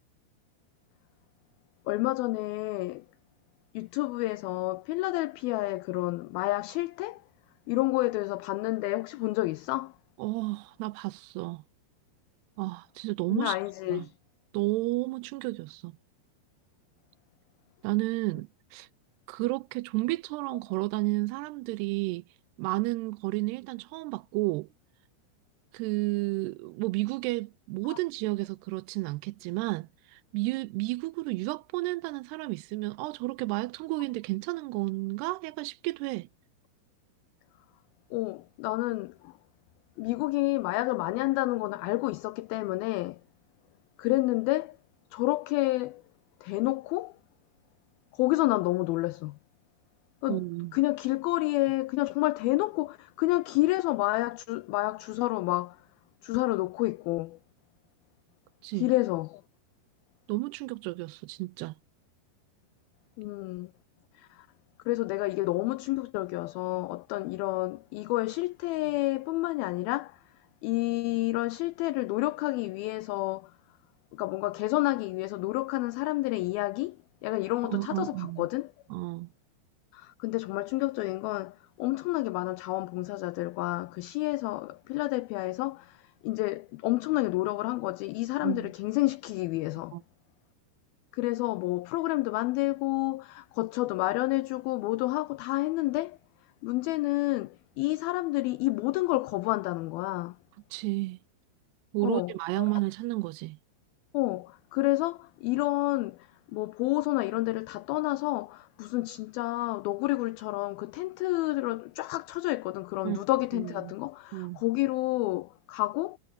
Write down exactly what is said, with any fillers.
얼마 전에 유튜브에서 필라델피아의 그런 마약 실태? 이런 거에 대해서 봤는데 혹시 본 적 있어? 어, 나 봤어. 아, 진짜 너무 장난 심하다. 아니지. 너무 충격이었어. 나는 그렇게 좀비처럼 걸어 다니는 사람들이 많은 거리는 일단 처음 봤고, 그, 뭐 미국의 모든 지역에서 그렇지는 않겠지만, 미, 미국으로 유학 보낸다는 사람이 있으면, 어, 저렇게 마약 천국인데 괜찮은 건가? 약간 싶기도 해. 어, 나는 미국이 마약을 많이 한다는 거는 알고 있었기 때문에 그랬는데 저렇게 대놓고 거기서 난 너무 놀랐어. 어, 음, 그냥 길거리에 그냥 정말 대놓고 그냥 길에서 마약 주, 마약 주사로 막 주사를 놓고 있고 그치. 길에서. 너무 충격적이었어, 진짜. 음. 그래서 내가 이게 너무 충격적이어서 어떤 이런 이거의 실태뿐만이 아니라 이런 실태를 노력하기 위해서 그러니까 뭔가 개선하기 위해서 노력하는 사람들의 이야기? 약간 이런 어, 것도 찾아서 어, 봤거든? 어. 어. 근데 정말 충격적인 건 엄청나게 많은 자원봉사자들과 그 시에서, 필라델피아에서 이제 엄청나게 노력을 한 거지. 이 사람들을 음. 갱생시키기 위해서. 어. 그래서 뭐 프로그램도 만들고 거처도 마련해주고 뭐도 하고 다 했는데 문제는 이 사람들이 이 모든 걸 거부한다는 거야. 그치. 오로지 어, 마약만을 찾는 거지. 어. 그래서 이런 뭐 보호소나 이런 데를 다 떠나서 무슨 진짜 너구리굴처럼 그 텐트로 쫙 쳐져 있거든. 그런 응, 누더기 텐트 응, 같은 거. 응. 거기로 가고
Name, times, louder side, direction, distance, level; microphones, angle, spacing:
voice 1, 1.9-3.1 3.7-7.2 7.7-9.9 13.3-14.1 27.9-28.0 38.1-39.3 40.0-43.2 44.0-44.8 45.1-46.0 46.4-47.2 48.1-49.4 50.2-50.4 50.7-55.8 56.2-57.4 58.8-59.4 63.2-63.7 64.2-64.5 64.9-70.2 70.6-73.5 74.1-77.0 77.2-78.7 79.9-90.0 91.1-96.2 96.6-100.4 102.0-102.7 104.1-116.2, left 19 dB, 85° left, 2.1 m, -29 dB
voice 2, 10.2-11.6 12.6-13.6 13.9-14.1 14.5-15.9 17.8-18.9 19.3-22.2 22.6-24.7 25.7-36.3 50.3-50.7 58.6-58.9 60.3-61.7 77.6-78.5 78.9-79.3 88.4-88.7 89.9-90.0 100.7-101.2 101.9-103.6 113.0-113.2 113.5-113.9 114.3-114.6, right 21 dB, 80° right, 2.6 m, -32 dB
omnidirectional pair, 4.9 m